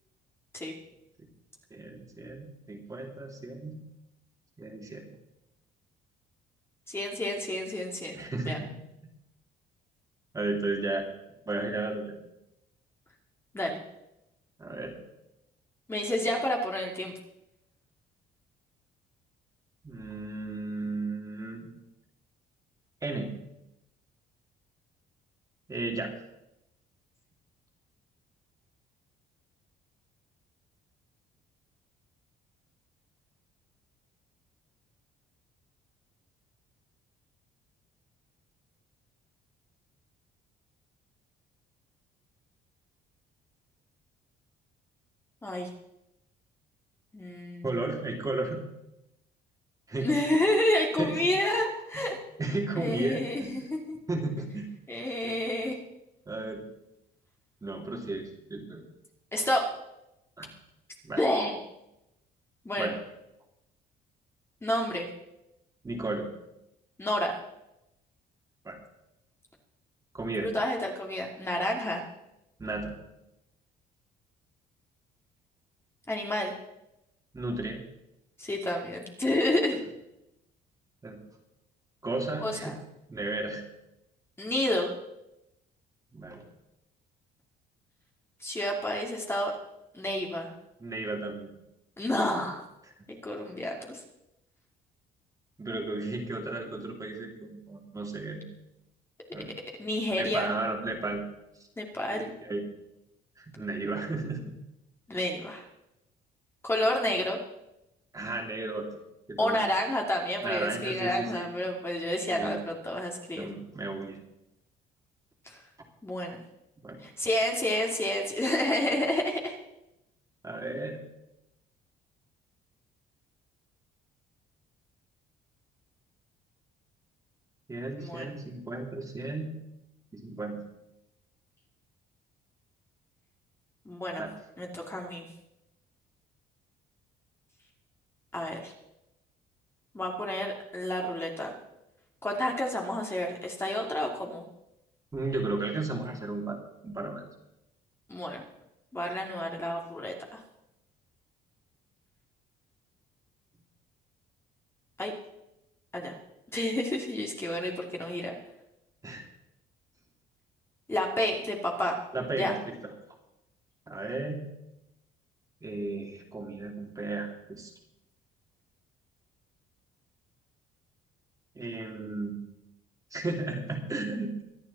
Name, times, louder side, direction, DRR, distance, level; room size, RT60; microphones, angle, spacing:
voice 1, 1.7-3.8 4.6-5.1 8.1-8.8 10.3-11.1 11.5-12.1 14.6-15.0 19.8-21.7 23.0-23.3 25.7-26.1 47.6-48.6 49.9-50.1 51.0-51.3 51.9-52.0 52.4-53.5 54.1-54.7 55.2-55.4 56.3-56.6 57.6-58.8 60.4-60.5 61.0-61.2 62.8-62.9 65.8-66.3 68.6-68.8 70.1-70.5 72.6-72.9 77.3-77.8 81.0-81.2 82.0-82.7 83.1-83.6 86.1-86.5 90.8-91.5 95.6-98.4 99.3-99.5 100.1-101.2 102.1-102.6 103.4-104.6 108.1-108.9 109.3-109.6 110.4-111.5 112.3-112.6 113.3-114.2 116.8-117.0 120.4-121.0 127.7-129.5 130.1-130.6 134.2-134.3 145.1-147.2 159.0-159.2 162.1-162.8 163.9-164.5 165.6-167.7 171.5-172.4 173.1-174.4, right 2 dB, 20° right, 1 dB, 3.0 m, -34 dB
voice 2, 6.9-8.1 8.5-8.6 13.5-13.8 15.9-17.1 45.4-45.7 47.1-47.7 50.0-52.2 52.8-54.0 54.9-55.8 59.3-59.6 61.2-61.6 62.6-62.9 64.6-65.1 67.0-67.4 70.4-72.0 76.1-76.5 78.4-79.8 82.4-82.7 84.4-84.9 88.4-89.5 89.9-90.5 92.0-92.6 93.2-94.0 99.8-100.5 101.8-102.3 105.1-105.6 106.6-107.4 109.4-113.5 115.4-115.6 116.0-116.4 117.0-119.6 128.0-128.4 133.9-134.2 134.6-135.2 138.3-138.7 139.9-141.5 142.2-144.4 148.1-148.4 148.9-150.4 155.0-155.1 155.9-156.1 156.5-158.3 160.9-162.0 162.4-162.5, left 1 dB, 15° left, 0 dB, 2.6 m, -30 dB
24.5 x 9.0 x 4.2 m, 0.88 s
cardioid pair, 110°, 17 cm